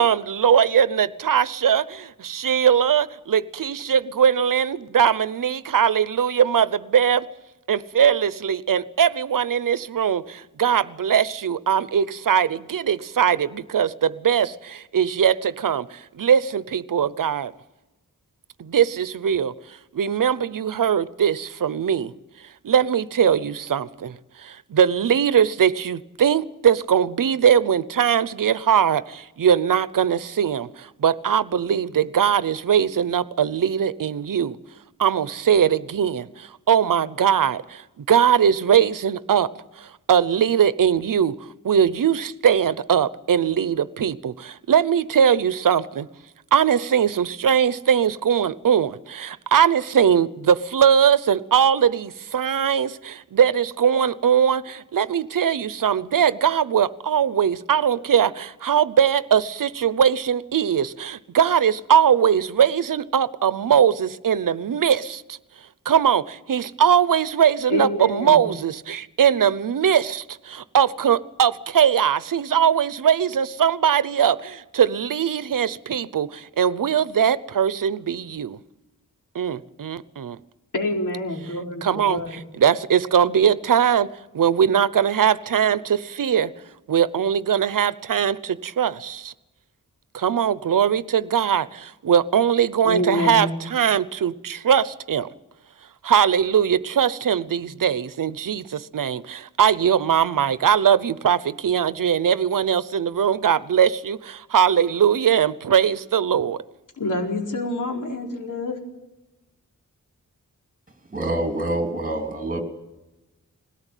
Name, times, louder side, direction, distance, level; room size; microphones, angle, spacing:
voice 1, 0.0-7.3 7.7-17.5 18.6-19.5 19.9-22.1 22.6-34.6 35.0-39.5 39.8-41.4 41.6-46.1 46.5-65.4 65.9-78.6 79.3-80.4 81.8-86.5 86.9-89.3 90.1-95.3 96.0-106.6, right 8 dB, 85° right, 0.8 m, -20 dB
voice 2, 67.7-68.4 80.7-82.4 92.8-93.5 107.0-108.8, left 1 dB, 70° left, 4.5 m, -26 dB
voice 3, 111.1-112.6, right 1 dB, 25° right, 3.3 m, -26 dB
21.0 x 18.0 x 9.1 m
wide cardioid pair, 125°, 32 cm